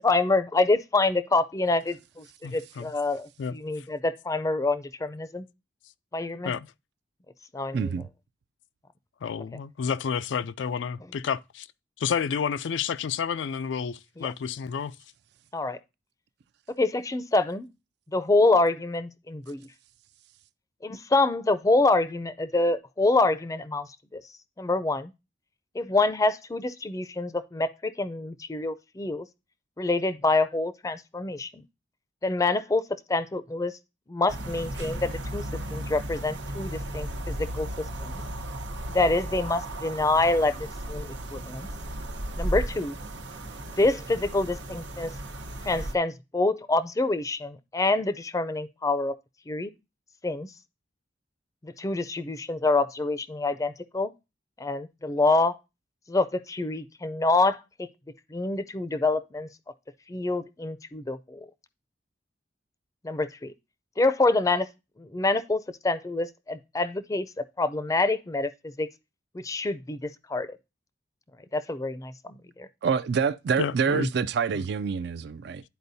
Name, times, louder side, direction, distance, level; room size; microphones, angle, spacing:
voice 1, 0.0-2.2 2.5-5.4 6.1-6.5 7.5-7.8 14.2-14.3 15.5-15.8 16.8-17.7 18.1-19.7 20.8-23.9 24.1-24.2 24.6-25.1 25.7-29.3 29.8-31.6 32.2-32.8 33.1-33.7 34.1-35.4 35.7-37.7 38.0-38.2 38.9-41.7 42.4-43.0 43.8-45.1 45.6-49.1 49.5-49.7 50.2-50.5 51.6-54.1 54.6-55.5 56.1-57.9 58.3-59.5 60.1-61.5 63.0-63.5 64.0-64.7 65.0-67.3 67.6-68.5 68.8-68.9 69.3-70.5 71.5-72.7, left 2 dB, 20° left, 0.4 m, -26 dB
voice 2, 2.4-2.9 3.4-3.8 6.4-6.7 9.2-11.7 12.0-15.0 73.6-74.1 74.5-74.6, left 6 dB, 80° left, 0.4 m, -30 dB
voice 3, 7.7-8.1 72.8-75.6, right 6 dB, 65° right, 0.4 m, -26 dB
sound 1, 34.3-45.9, right 1 dB, 85° right, 1.0 m, -35 dB
11.0 x 4.3 x 2.6 m
head